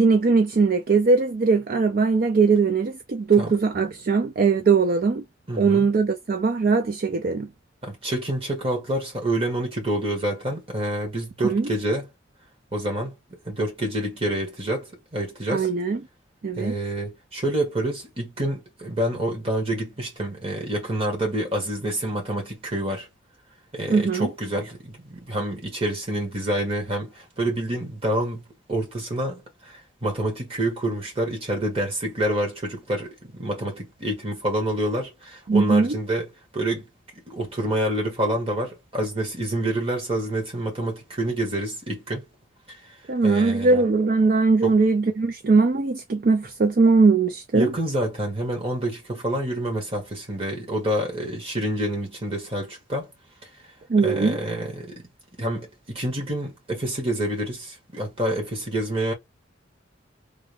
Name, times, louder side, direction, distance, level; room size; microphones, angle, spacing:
voice 1, 0.0-5.2 5.6-7.5 11.4-11.7 15.5-16.0 16.4-16.7 23.9-24.3 35.5-36.0 43.1-47.7 53.9-54.4, right 4 dB, 50° right, 0.4 m, -20 dB
voice 2, 5.5-5.9 7.8-12.1 12.7-13.1 13.4-15.7 16.6-23.1 23.7-36.3 36.5-36.9 37.3-42.2 42.7-42.8 43.2-43.8 44.6-44.7 47.5-53.1 53.4-53.5 54.0-55.0 55.4-59.1, right 1 dB, 30° right, 1.6 m, -27 dB
3.5 x 2.3 x 3.4 m
head